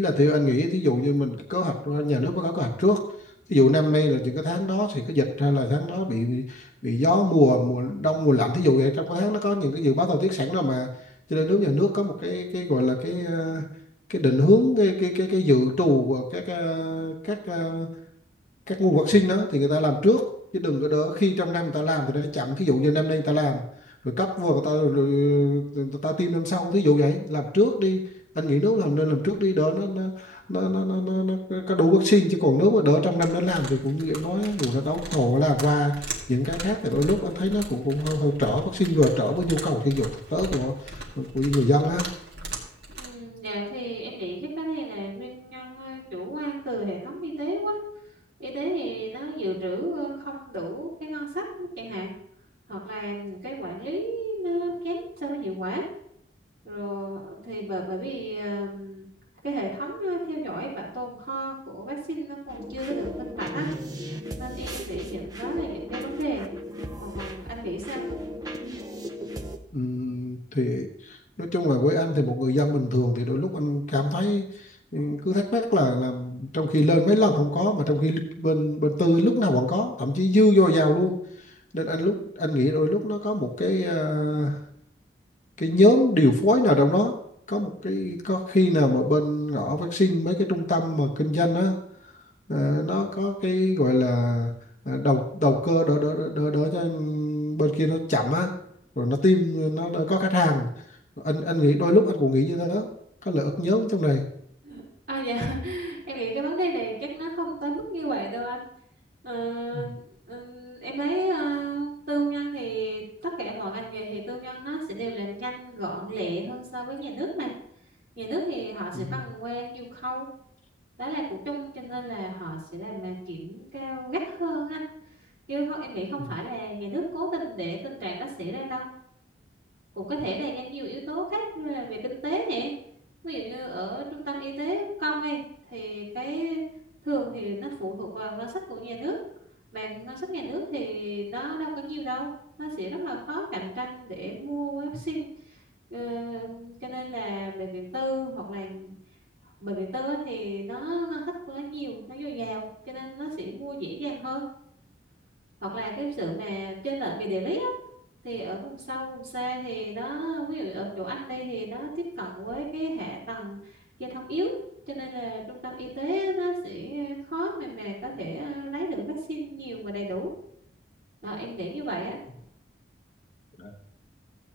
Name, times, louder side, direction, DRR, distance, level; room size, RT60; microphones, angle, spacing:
voice 1, 0.0-3.0 3.5-10.9 11.3-13.6 14.1-17.9 18.7-20.2 20.5-23.6 24.2-28.0 28.3-42.1 69.7-81.2 81.7-84.6 85.6-87.1 87.5-91.8 92.5-94.5 94.8-98.5 99.0-100.7 101.2-102.9 103.2-104.3 109.7-109.9 118.9-119.2 173.6-173.7, left 1 dB, 40° left, 2 dB, 1.1 m, -23 dB
sound 1, 33.2-43.1, right 2 dB, 70° right, 1.7 m, -38 dB
voice 2, 43.0-47.8 48.4-52.1 52.7-55.8 56.6-59.1 59.4-63.7 64.4-66.5 67.0-68.1 104.6-108.6 109.2-110.0 110.3-117.5 118.2-120.3 121.0-124.8 125.5-128.9 129.9-132.7 133.2-136.6 137.0-139.2 139.7-142.3 142.6-145.3 145.9-149.0 149.6-154.4 155.6-157.7 158.2-164.6 164.9-170.3 171.2-172.2, right 1 dB, 50° right, -6 dB, 4.1 m, -32 dB
sound 2, 62.5-69.6, equal, 20° right, 0.7 m, -36 dB
14.5 x 8.5 x 2.9 m, 0.70 s
head